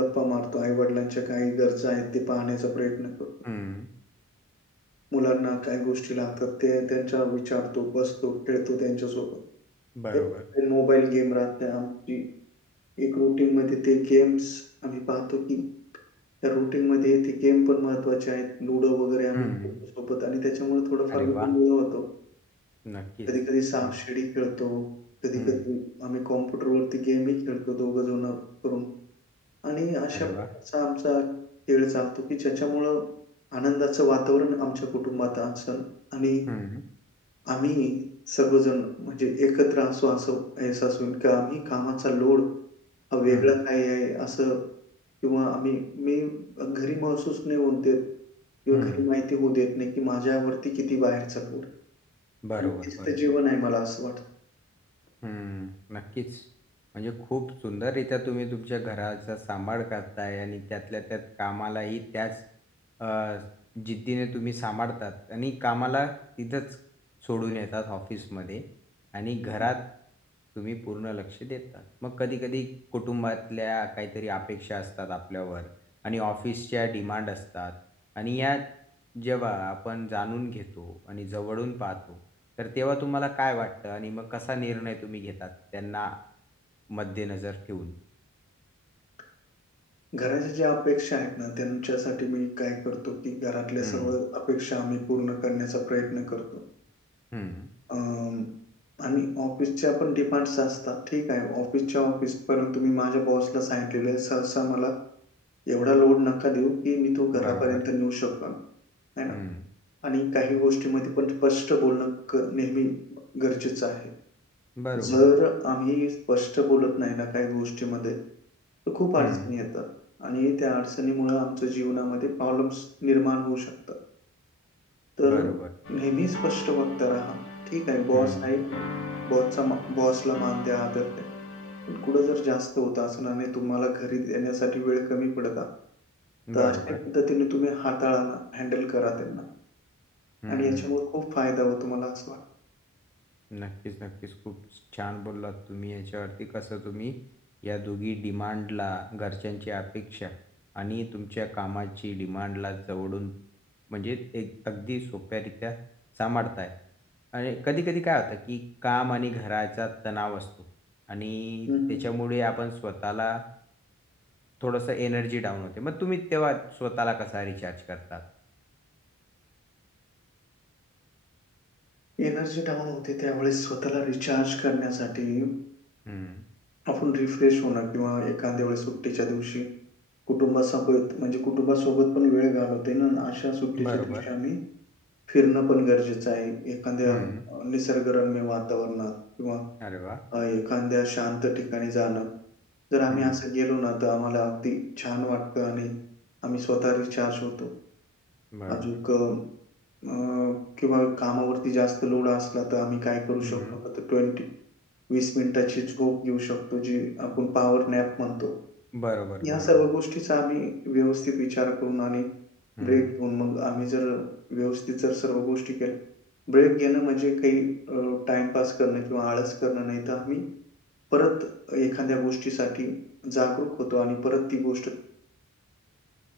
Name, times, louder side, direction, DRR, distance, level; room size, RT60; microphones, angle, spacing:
voice 1, 0.0-3.1 5.1-9.3 10.5-12.3 13.0-15.6 16.4-19.5 20.0-22.1 23.3-24.9 25.2-28.4 28.6-28.9 29.6-30.3 30.7-31.3 31.7-33.0 33.5-35.8 36.1-36.5 37.5-42.5 43.1-44.6 45.2-48.0 48.7-51.6 52.6-54.2 90.1-96.4 97.9-98.5 99.0-104.9 105.7-108.5 109.2-109.3 110.0-112.9 113.3-114.1 115.0-118.2 118.9-119.8 120.2-123.6 125.2-125.5 125.9-127.4 127.7-128.6 129.2-131.1 131.9-135.7 136.5-139.4 140.5-142.4 161.7-162.0 172.2-175.5 176.9-179.6 180.3-184.6 185.3-189.1 189.4-189.6 190.3-192.3 192.9-195.9 196.4-197.7 198.7-199.4 200.0-204.4 205.1-208.5 209.4-212.3 212.8-214.2 214.5-216.0 216.5-220.4 221.1-222.9 223.2-224.9, left 2 dB, 35° left, 4 dB, 0.8 m, -25 dB
voice 2, 3.4-3.9 10.0-10.4 19.3-19.8 21.1-21.5 22.8-23.3 23.8-24.0 25.4-25.7 30.1-30.5 36.5-36.8 43.3-43.5 48.7-49.0 52.4-53.1 55.2-56.5 56.9-62.4 63.0-63.4 63.8-66.7 67.2-68.6 69.1-69.8 70.6-75.7 76.0-77.7 78.2-78.6 79.1-82.2 82.6-86.2 86.9-88.0 93.8-94.2 97.3-97.7 107.3-107.8 109.3-109.7 114.8-115.2 119.2-119.6 125.2-125.7 128.1-128.5 136.5-137.0 140.4-141.0 143.5-147.2 147.6-150.3 150.7-153.3 153.9-155.8 156.2-156.7 157.3-160.5 161.1-163.4 164.6-168.2 176.1-176.5 183.8-184.3 187.0-187.4 189.8-190.2 193.1-193.4 198.5-198.8 203.4-203.8 208.9-209.7 212.8-213.1, left 1 dB, 10° left, 7 dB, 0.4 m, -32 dB
sound 1, 125.8-132.5, left 2 dB, 60° left, 1.0 m, -38 dB
6.4 x 3.0 x 5.6 m, 0.65 s
head